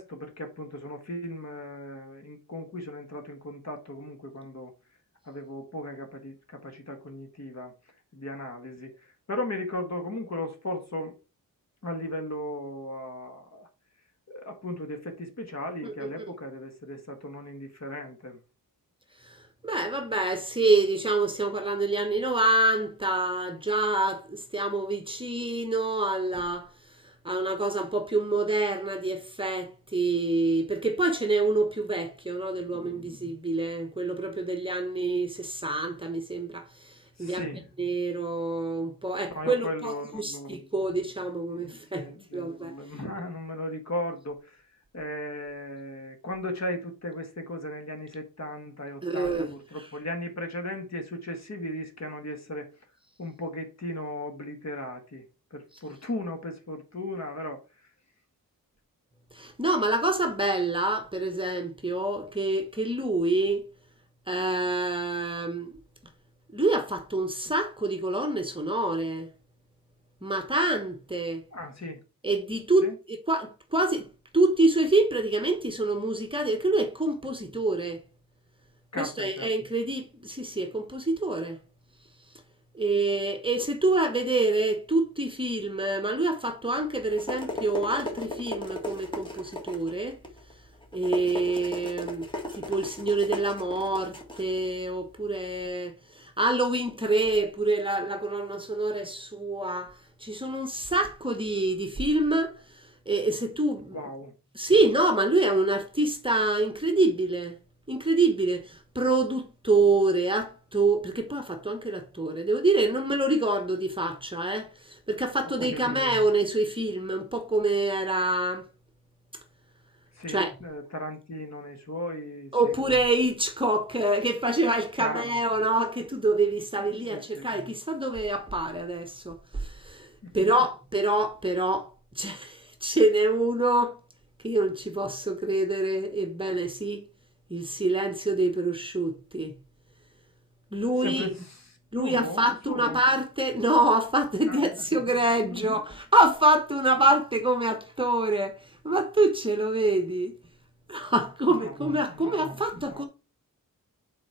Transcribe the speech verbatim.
perché appunto sono film eh, in, con cui sono entrato in contatto comunque quando avevo poca capaci- capacità cognitiva di analisi, però mi ricordo comunque lo sforzo a livello a- appunto di effetti speciali Mm, che mm, mm. all'epoca deve essere stato non indifferente. Beh, vabbè, sì, diciamo stiamo parlando degli anni novanta, già stiamo vicino alla- a una cosa un po' più moderna di effetti, perché poi ce n'è uno più vecchio, no, dell'Uomo Invisibile, quello proprio degli anni sessanta, mi sembra, in bianco Sì, e nero, un po', ecco, no, io quello un po' quello non, non- rustico, diciamo, come sì, effetti, sì, vabbè. non me non me lo ricordo. Eh, quando c'hai tutte queste cose negli anni settanta e ottanta, Eh, purtroppo gli anni precedenti e successivi rischiano di essere un pochettino obliterati, per fortuna o per sfortuna, però No, ma la cosa bella, per esempio, che, che lui, ehm, lui ha fatto un sacco di colonne sonore, ma tante, ah sì, e di sì, tutti, qua- quasi tutti i suoi film praticamente sono musicati, perché lui è compositore. Questo è, è caspita, incredibile, sì, sì, è compositore. E, e se tu vai a vedere tutti i film, ma lui ha fatto anche per esempio altri film come compositore, e, tipo Il Signore della Morte, oppure Halloween tre, pure la, la colonna sonora è sua. Ci sono un sacco di, di film e, e se tu... wow, Sì, no, ma lui è un artista incredibile, incredibile, produttore, attore, perché poi ha fatto anche l'attore. Devo dire, che non me lo ricordo di faccia, eh, perché ha fatto ho dei capito. cameo nei suoi film, un po' come era, Sì, cioè, eh, Tarantino nei suoi, sì, oppure Hitchcock eh, che faceva il ah, cameo, no? Che tu dovevi stare lì a sì, sì, cercare, sì. chissà dove appare adesso. Però, però, però, ce ce n'è uno che io non ci posso credere, ebbene sì, Il silenzio dei prosciutti. Sempre Lui, lui ha suo, fatto una suo? parte, no, ha fatto di Ah. Ezio Greggio, ha fatto una parte come attore, ma tu ce lo vedi? No, come, No, come ha come ha no, fatto a... no.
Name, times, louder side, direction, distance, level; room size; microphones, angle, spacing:
voice 1, 0.0-4.7 5.2-7.7 8.1-11.1 11.8-13.7 14.3-18.4 32.6-33.0 37.2-37.7 39.3-40.7 41.5-44.6 44.9-52.7 53.2-55.2 55.5-57.6 71.5-72.0 72.8-72.9 78.9-79.5 103.9-104.3 115.4-116.0 120.1-122.8 125.0-125.4 126.8-127.5 130.2-130.4 141.0-141.7 142.0-143.0 144.5-144.6 144.9-145.0 145.4-145.8 151.5-151.7 152.1-152.4 152.7-153.0, left 1 dB, 50° left, 1.6 m, -36 dB
voice 2, 19.6-26.7 27.2-36.6 37.2-37.5 37.8-42.8 49.0-49.5 59.3-63.7 64.3-65.8 66.5-69.3 70.2-71.4 72.2-72.9 73.3-74.1 74.3-78.0 79.0-81.6 82.7-90.2 90.9-92.3 92.6-99.9 100.2-102.6 103.1-104.0 104.5-107.5 107.9-114.7 115.1-118.6 120.3-120.5 122.5-130.1 130.3-131.9 132.2-134.0 134.4-137.0 137.5-139.5 140.7-141.3 141.9-148.5 148.8-150.3 150.9-153.0, right 2 dB, 15° right, 1.1 m, -26 dB
sound 1, 86.8-95.7, left 2 dB, 15° left, 1.6 m, -37 dB
7.2 x 4.3 x 4.6 m
wide cardioid pair, 135°, 35 cm